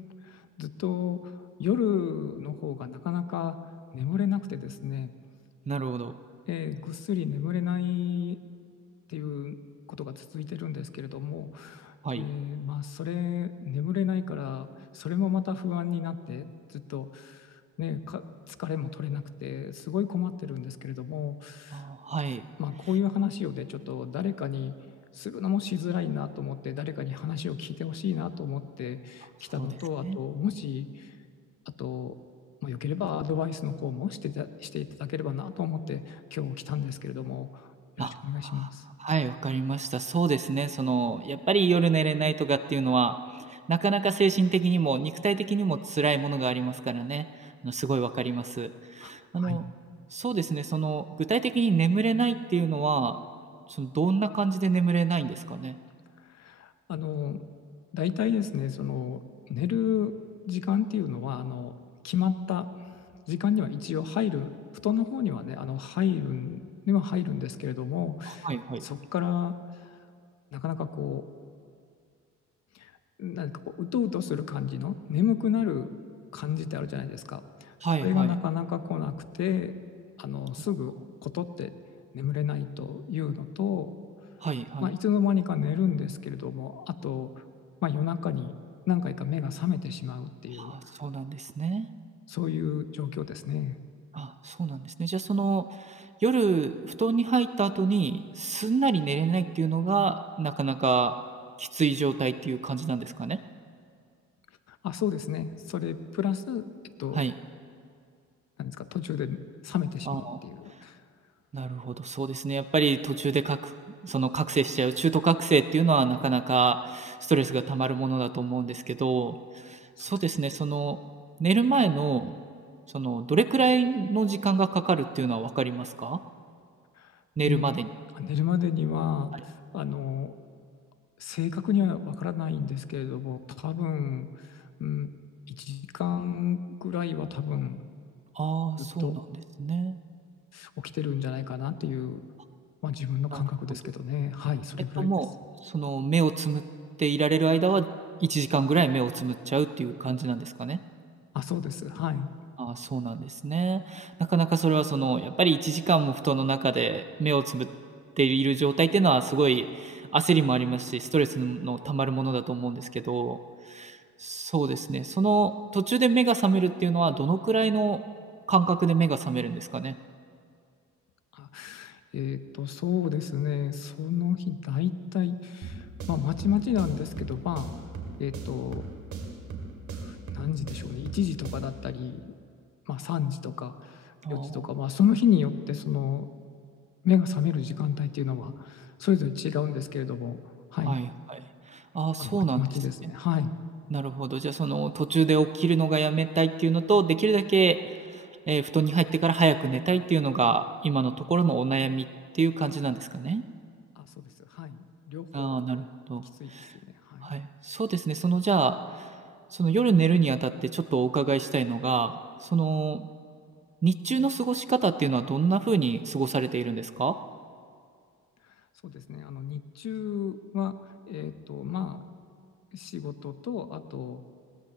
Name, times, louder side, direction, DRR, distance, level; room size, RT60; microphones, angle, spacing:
voice 1, 0.3-1.3 1.6-3.6 3.9-5.1 6.5-8.4 9.1-9.6 9.9-14.7 14.9-17.5 17.8-21.8 22.6-24.7 25.1-31.1 31.8-32.1 32.6-37.7 38.0-38.8 49.0-49.6 56.4-57.4 57.9-59.2 59.5-60.1 60.4-61.7 62.0-63.0 63.3-64.5 64.8-66.6 66.9-68.5 68.8-69.5 69.8-69.9 70.5-71.3 72.7-72.9 73.2-75.9 76.3-77.7 78.0-79.7 80.2-80.9 81.2-81.7 82.1-83.9 84.8-87.3 87.8-88.5 88.9-90.7 92.3-93.8 104.7-106.7 107.0-107.2 108.6-111.0 127.0-127.1 127.4-127.6 128.1-130.3 131.2-135.1 135.5-137.8 138.8-139.1 140.5-142.2 142.8-145.1 151.3-152.3 171.3-177.7 178.2-178.8 180.0-182.3 182.9-186.3 187.0-190.4 190.7-191.0 192.2-193.5 204.0-204.2 204.5-205.6 206.4-206.5 207.1-207.3 218.8-220.7 221.1-222.0 222.7-224.2, left 9 dB, 60° left, 11 dB, 0.8 m, -30 dB
voice 2, 5.7-6.2 12.0-12.2 21.7-22.4 29.5-29.7 30.0-30.2 38.0-38.1 38.4-38.7 39.0-49.7 50.1-53.2 53.7-55.8 68.4-68.8 77.8-78.3 84.4-84.9 90.5-91.9 94.1-101.1 101.6-103.4 107.1-107.3 110.1-110.4 111.5-113.7 114.0-121.0 121.4-122.3 122.9-126.2 127.4-127.9 138.4-140.0 143.3-143.4 143.7-143.8 145.0-145.3 145.6-146.6 147.0-147.9 148.2-150.8 152.6-157.7 158.2-163.4 163.7-168.0 168.5-170.0 184.2-184.7 190.9-191.4 191.7-192.7 193.9-202.1 202.3-203.4 205.3-206.2 206.5-206.7 207.2-209.1 209.5-213.1 213.8-217.2, right 5 dB, 25° right, 12 dB, 0.5 m, -26 dB
sound 1, 175.6-181.8, right 4 dB, 75° right, 2.5 m, -39 dB
21.0 x 20.0 x 3.0 m, 2.3 s
cardioid pair, 90°, 30 cm